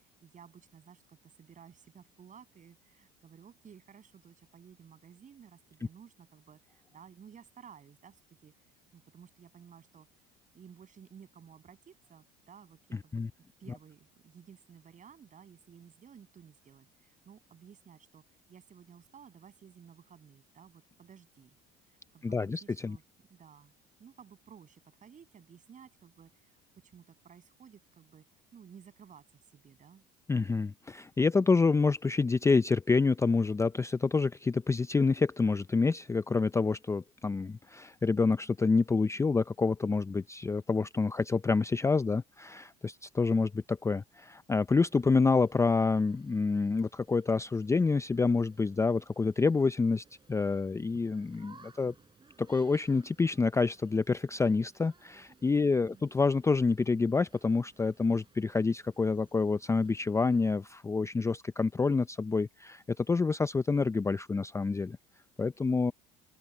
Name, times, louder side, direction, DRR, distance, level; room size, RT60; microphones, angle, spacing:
voice 1, 0.0-8.6 8.9-10.1 10.5-13.3 13.6-21.5 21.9-23.0 23.3-23.7 24.0-30.0 55.6-56.0, right 7 dB, 40° right, 7.9 m, -55 dB
voice 2, 22.2-23.0 30.3-51.9 52.4-65.0 65.4-65.9, left 4 dB, 15° left, 0.5 m, -28 dB
sound 1, 44.8-60.6, right 4 dB, 25° right, 7.7 m, -62 dB
open air
supercardioid pair, 90°, 20 cm